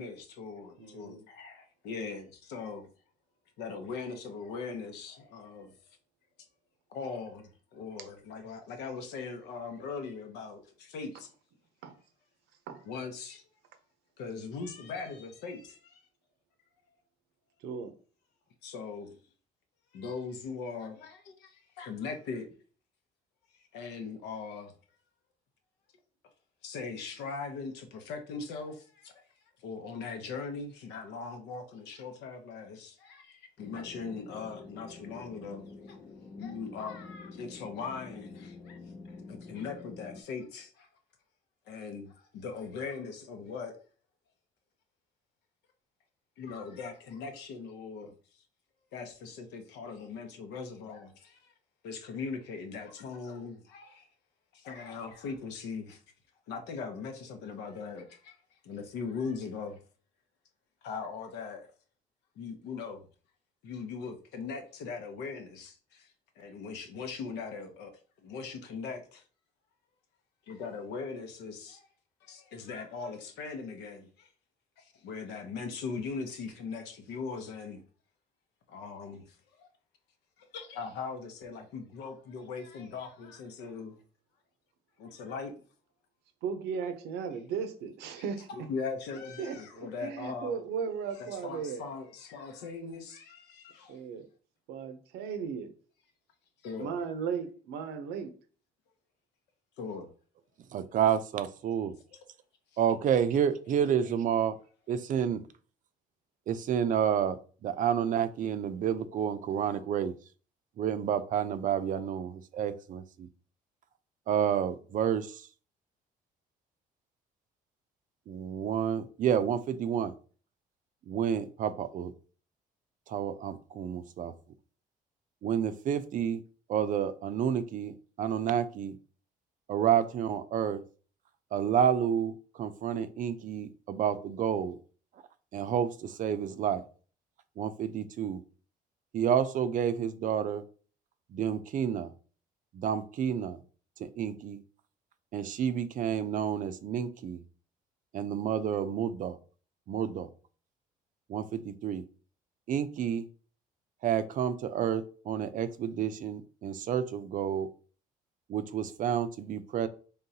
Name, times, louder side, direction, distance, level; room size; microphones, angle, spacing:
voice 1, 0.0-2.9 3.6-5.7 6.9-11.3 12.8-13.4 14.2-16.0 18.6-19.2 19.9-22.5 23.7-24.7 26.6-29.1 29.6-36.0 36.4-38.8 39.3-40.9 41.7-43.7 46.4-48.1 48.9-51.5 51.8-54.1 54.5-56.0 56.5-58.4 58.6-59.8 60.8-61.7 62.4-63.1 63.6-66.1 66.4-67.9 68.2-69.2 70.5-71.9 72.2-74.3 74.8-77.8 78.7-79.7 80.4-84.0 85.0-85.5 88.2-88.3 88.5-90.5 91.2-94.0 96.6-97.0 99.8-100.1, left 5 dB, 85° left, 0.9 m, -40 dB
voice 2, 0.8-1.2 11.8-12.0 12.7-12.8 17.6-17.9 86.4-88.5 89.4-89.6 90.0-91.8 92.8-93.0 93.9-94.3 94.7-95.7 96.8-98.3, right 6 dB, 90° right, 0.7 m, -36 dB
sound 1, 33.6-40.2, left 4 dB, 30° left, 0.5 m, -48 dB
voice 3, 100.7-102.0 102.8-104.6 104.9-105.4 106.5-110.1 110.8-113.3 114.3-115.5 118.3-120.1 121.1-122.1 123.1-124.3 125.4-126.4 126.7-128.9 129.7-130.8 131.5-134.8 135.5-136.8 137.6-138.4 139.1-140.6 141.3-142.1 142.7-143.6 144.0-144.6 145.3-147.4 148.1-149.4 149.9-150.3 151.3-152.0 152.7-153.3 154.0-157.7 158.5-159.9, right 8 dB, 50° right, 0.5 m, -30 dB
3.9 x 3.5 x 2.8 m
cardioid pair, 110°, 17 cm